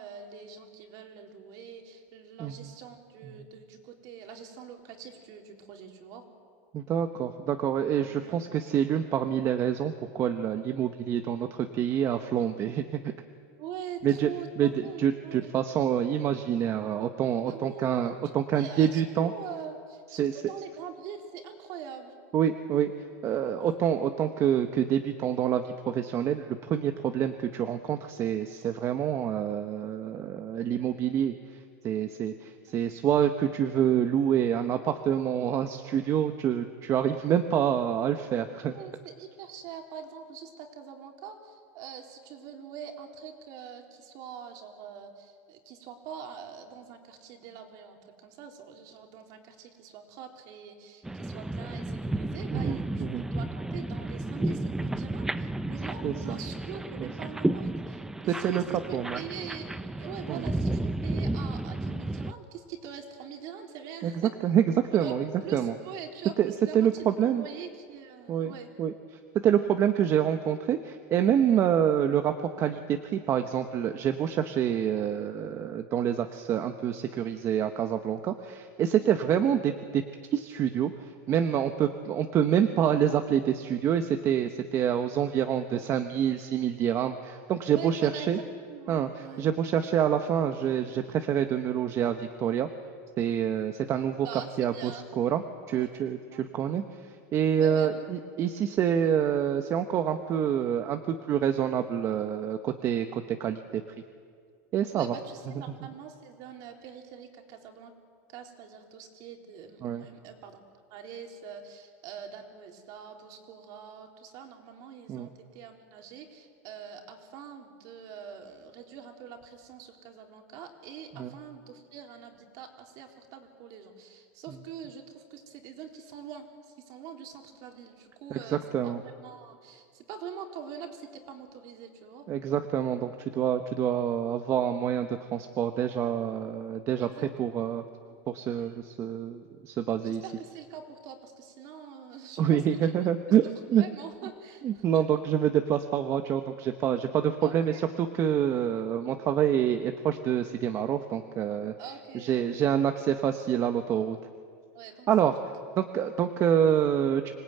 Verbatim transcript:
euh, les gens qui veulent louer, la Hmm. gestion du, de- du côté, la gestion locative du, du projet, tu vois. D'accord, d'accord. Et je pense que c'est l'une parmi les raisons pourquoi le- l'immobilier dans notre pays a flambé. Ouais, Mais de- trop, mais de- trop. de- d'une Ouais. façon euh, imaginaire, euh, autant, Ah autant oui, qu'un oui. autant qu'un Et, euh, débutant, surtout, euh, c'est, surtout c'est, dans les grandes villes, c'est incroyable. oui, oui. Euh, autant, autant que, que débutant dans la vie professionnelle, le premier problème que tu rencontres, c'est, c'est vraiment euh, l'immobilier. C'est, c'est, c'est soit que tu veux louer un appartement, un studio, tu, tu arrives même pas à le faire. Ouais, c'est hyper cher. Par exemple, juste à Casablanca, euh, si tu veux louer un truc euh, qui soit genre euh, qui soit pas euh, dans un quartier délabré ou un truc comme ça, genre, genre dans un quartier qui soit propre et qui soit bien et sécurisé, bah Mhm, il- tu mhm. dois compter dans les cinq mille sept mille dirhams minimum C'est pour un ça, studio ou c'est une ça. part d'appart. C'était Sinon, le si cas tu veux pour le moi. payer, ouais, voilà, si tu veux le payer à, à dix mille dirhams, qu'est-ce qui te reste? Trois mille dirhams, c'est rien. Exact, Tu as exactement, plus, exactement. ouais, tu as C'était, plus de la c'était le moitié de ton problème. loyer qui, euh, Oui, ouais. oui. C'était le problème que j'ai rencontré. Et même euh, le rapport qualité-prix, par exemple, j'ai beau chercher euh, dans les axes un peu sécurisés à Casablanca, et c'était vraiment des, des petits studios. Même, on peut, on peut même pas les appeler des studios, et c'était, c'était aux environs de cinq mille, six mille dirhams. Donc j'ai beau Ouais, voilà, chercher, exactement. hein, Ouais. j'ai beau chercher à la fin, j'ai j'ai préféré de me loger à Victoria. C'est euh, c'est un nouveau Ah, quartier c'est à bien. Boscora. Tu, Ouais. tu, tu le connais? Et Ouais, ouais, euh, ouais. i- ici, c'est euh, c'est encore un peu, un peu plus raisonnable euh, côté, côté qualité-prix. Et ça Ouais, va. bah tu sais, normalement, ces zones euh, périphériques à Casablanca, c'est-à-dire tout ce qui est de, Ouais. euh, euh, pardon, Marais, euh, euh, Darwezza, Boscora, tout ça, normalement, ils ont Mm. été aménagés euh, afin de euh, réduire un peu la pression sur Casablanca et Ouais. afin d'offrir un habitat assez affordable pour les gens. Sauf que je trouve que c'est des zones qui sont loin, qui sont loin du centre de la ville. Du coup, euh, c'est pas Exactement. vraiment, c'est pas vraiment convenable si t'es pas motorisé, tu vois. Exactement. Donc, tu dois, tu dois avoir un moyen de transport déjà, euh, déjà prêt pour, Exactement. euh, pour Ouais. se, se, se baser J'espère ici. que c'est le cas pour toi parce que sinon, euh, je pense que Oui. tu, tu souffres vraiment. Non, donc je me déplace par voiture, donc j'ai pas, j'ai pas de problème. Et Ok, surtout que euh, mon travail est, est proche de Sidi Marouf, donc euh, ok, j'ai, j'ai un accès facile à l'autoroute. ouais, donc c'est Alors, top. donc, donc euh, tu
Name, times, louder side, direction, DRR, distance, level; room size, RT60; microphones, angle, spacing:
voice 1, 0.0-6.2 8.1-8.4 13.6-15.5 17.5-22.1 23.6-23.8 38.7-53.0 53.3-64.3 64.9-65.2 65.4-68.7 79.0-79.2 87.7-88.3 88.7-89.5 94.2-95.1 95.7-96.4 97.6-97.9 104.9-107.9 108.3-110.6 110.9-132.3 137.0-137.3 137.6-138.2 138.5-138.7 140.0-143.1 143.7-145.0 147.4-147.9 151.8-152.7 154.0-154.1 154.7-155.1 155.4-155.5, right 7 dB, 55° right, 3 dB, 3.7 m, -44 dB
voice 2, 6.7-13.1 14.0-14.3 14.6-19.3 20.2-20.3 22.3-22.9 23.2-31.3 31.8-38.8 52.5-53.2 56.0-56.4 58.3-58.6 58.9-59.2 60.3-60.5 64.0-64.1 64.4-65.7 66.4-67.4 68.3-68.5 68.8-68.9 69.4-80.0 80.3-88.4 88.9-92.7 93.2-94.3 94.6-103.8 104.7-105.1 109.8-110.1 115.1-115.3 121.2-121.3 128.3-128.4 128.7-129.0 132.3-137.1 137.4-137.8 138.3-140.2 142.4-143.8 144.6-151.7 152.1-154.2 155.1-155.3 155.8-157.4, right 9 dB, 35° right, 7 dB, 1.2 m, -27 dB
sound 1, 51.0-62.3, right 2 dB, 5° right, 0.7 m, -32 dB
25.5 x 18.5 x 9.4 m, 2.1 s
supercardioid pair, 135°, 8 cm